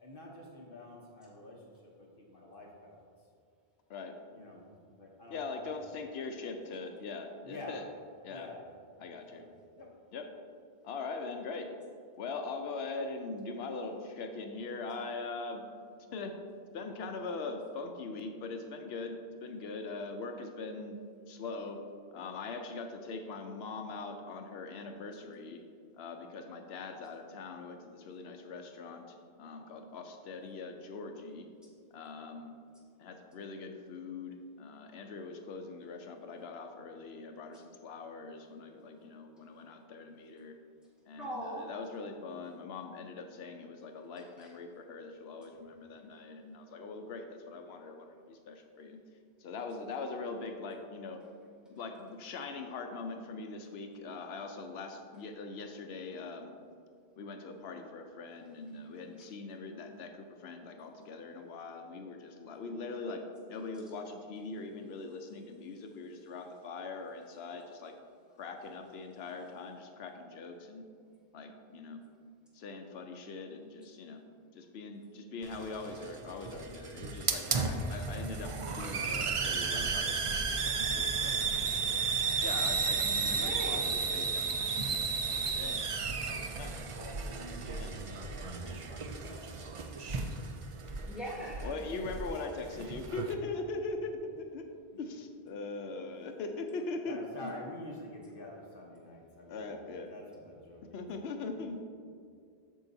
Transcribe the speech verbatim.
And not just imbalance in our relationship, but keep my life balance. Right. You know, like, I don't yeah, know. Like don't sink your ship to, yeah. Yeah. yeah. yeah. I got you. Yep. Yep. All right, then, great. Well, I'll go ahead and do my little check-in here. I, uh, it's been kind of a funky week, but it's been good. It's been good. Uh, work has been slow. Um, I actually got to take my mom out on her anniversary uh, because my dad's out of town. We went to this really nice restaurant um, called Osteria Georgi. Um, it has really good food. Uh, Andrea was closing the restaurant, but I got off early. I brought her some flowers when I, like, you know, when I went out there to meet her. And uh, that was really fun. My mom ended up saying it was like a life memory for her that she'll always remember that night. And I was like, oh, well, great. That's what I wanted. I wanted it to be special for you. So that was that was a real big, like, you know, like shining heart moment for me this week. Uh, I also last yesterday um, we went to a party for a friend, and uh, we hadn't seen every that, that group of friends like all together in a while. And we were just like, we literally like nobody was watching T V or even really listening to music. We were just around the fire or inside, just like cracking up the entire time, just cracking jokes and like, you know, saying funny shit and just, you know, just being just being how we always are, always are together. It was just like I, I ended up doing yeah, I, I Yeah. Well, you remember when I texted you? uh. I'm sorry, we usually get together Sunday nights. So uh, yeah. That's a bad joke.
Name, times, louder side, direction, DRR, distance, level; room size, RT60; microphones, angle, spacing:
voice 1, 0.0-1.6 2.0-3.0 4.3-5.6 7.4-7.8 8.3-8.6 9.3-9.4 9.7-9.9 86.7-89.9 92.7-92.8 94.9-95.0 97.1-101.1 101.5-101.6, left 1 dB, 60° left, -1 dB, 1.1 m, -48 dB
voice 2, 5.3-7.9 8.2-8.5 9.0-9.5 10.1-10.3 10.8-11.7 12.2-15.6 16.1-16.3 16.7-21.0 21.3-21.8 22.1-25.6 26.0-29.1 29.4-31.5 31.9-32.5 33.0-40.5 41.1-49.0 49.4-51.2 51.8-56.5 57.2-63.2 63.5-67.9 68.4-70.8 71.3-72.0 72.5-74.2 74.5-82.0 82.4-85.8 86.2-86.7 87.8-87.9 88.6-88.8 91.6-94.7 95.0-97.5 99.5-100.1 100.9-101.8, left 3 dB, 85° left, 5 dB, 0.8 m, -42 dB
voice 3, 41.2-41.7 44.2-44.5 59.2-59.3 83.4-84.0 91.1-91.9, right 1 dB, ahead, -8 dB, 1.7 m, -41 dB
Hiss, 75.4-93.3, right 5 dB, 50° right, 0.4 m, -34 dB
8.4 x 6.4 x 2.6 m, 2.3 s
omnidirectional pair, 1.0 m